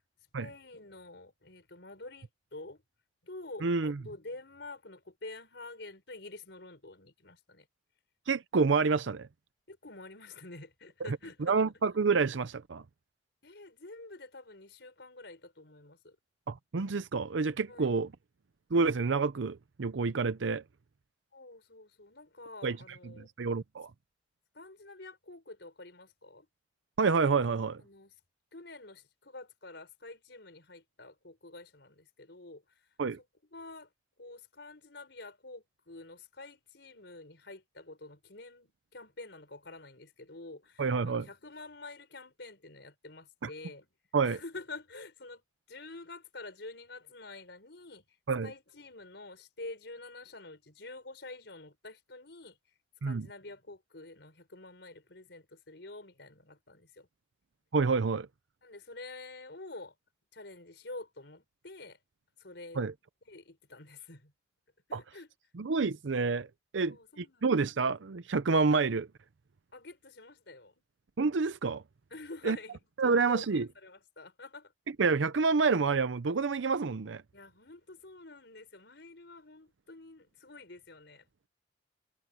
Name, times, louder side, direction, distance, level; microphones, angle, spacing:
voice 1, 0.4-2.8 3.2-7.7 9.7-11.6 13.4-16.2 17.7-17.9 21.3-23.3 24.5-26.5 27.8-28.1 28.5-32.8 33.5-33.9 34.2-43.9 44.2-45.4 45.7-48.0 48.4-52.6 53.0-57.1 58.6-59.9 60.3-62.0 62.4-62.9 63.3-64.3 64.9-65.3 66.8-67.5 69.7-70.7 72.1-74.7 77.3-81.3, left 2 dB, 70° left, 4.8 m, -48 dB
voice 2, 3.6-3.9 8.3-9.3 11.0-11.1 11.4-12.8 16.5-18.1 18.7-20.6 22.6-22.8 23.2-23.9 27.0-27.8 33.0-33.2 40.8-41.3 43.4-43.5 44.1-44.4 48.3-48.5 53.0-53.3 57.7-58.3 62.8-62.9 64.9-65.0 65.6-66.5 66.7-69.1 71.2-71.8 72.4-72.6 73.0-73.7 75.0-77.2, right 4 dB, 85° right, 0.6 m, -28 dB
head